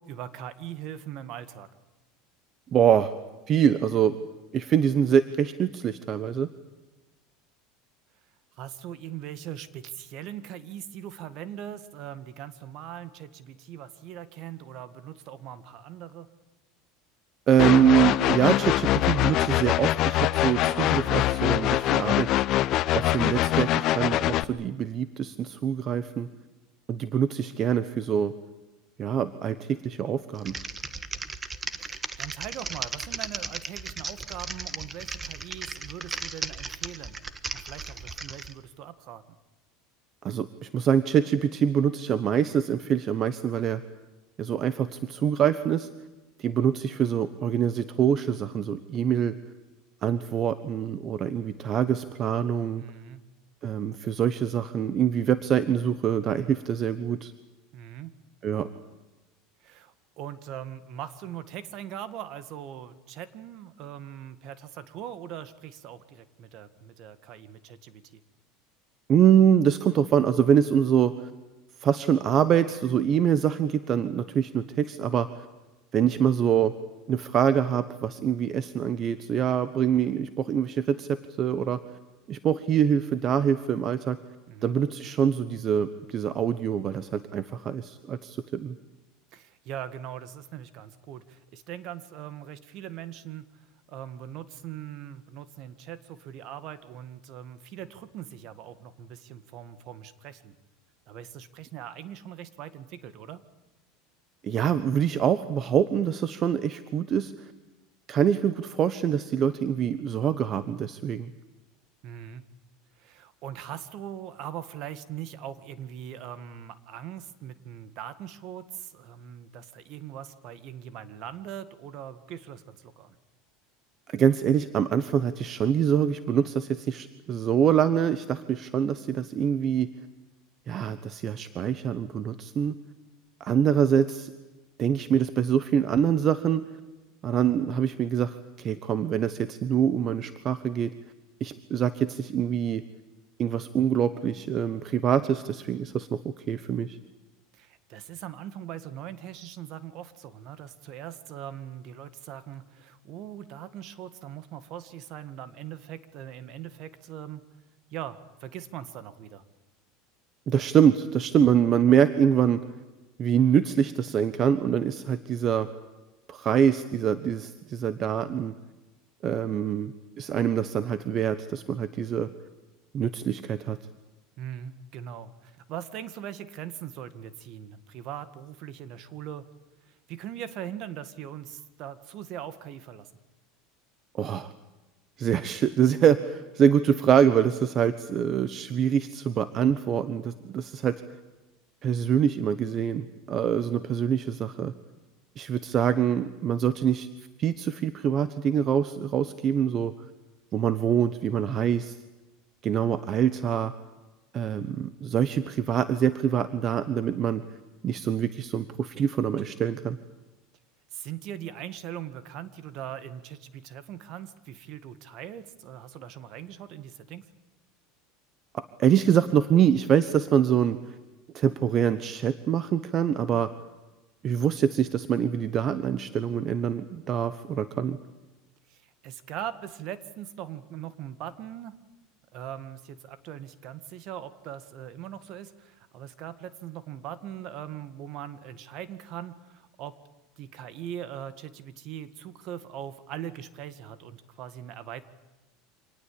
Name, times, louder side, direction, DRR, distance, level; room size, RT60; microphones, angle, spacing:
voice 1, 0.0-1.7 8.6-16.3 31.8-37.2 37.5-39.2 52.8-53.2 57.7-58.1 59.6-68.2 84.5-84.7 89.3-93.5 93.9-100.6 101.1-103.4 112.0-112.4 113.0-123.2 147.5-157.4 157.9-159.4 174.4-179.5 179.9-183.1 210.9-217.3 228.7-231.8 232.3-239.9 240.4-245.0, right 11 dB, 55° right, 13 dB, 1.9 m, -40 dB
voice 2, 2.7-3.1 3.5-4.2 4.5-6.5 17.5-22.3 22.9-26.3 26.9-28.3 29.0-30.6 40.2-43.8 44.4-45.9 46.4-49.3 50.0-52.8 53.6-57.3 58.4-58.7 69.1-71.3 71.8-75.5 75.9-76.7 77.1-81.8 82.3-84.2 84.6-88.8 104.4-107.3 108.1-111.3 124.1-129.9 130.7-132.7 133.4-134.3 134.8-136.6 137.2-140.9 141.4-142.8 143.4-147.0 160.5-162.6 163.2-165.7 166.3-168.5 169.2-172.3 172.9-173.8 184.2-184.5 185.2-191.0 191.8-194.7 195.4-197.1 197.4-199.9 200.5-201.9 202.6-203.7 204.3-207.4 207.8-210.0 218.5-220.9 221.3-223.5 224.2-228.0, right 8 dB, 40° right, 13 dB, 1.1 m, -25 dB
sound 1, 17.6-24.4, left 14 dB, 50° left, 0.8 m, -24 dB
Typing, 30.4-38.5, right 4 dB, 20° right, 1.4 m, -36 dB
26.0 x 19.0 x 8.7 m, 1.1 s
supercardioid pair, 115°, 0 cm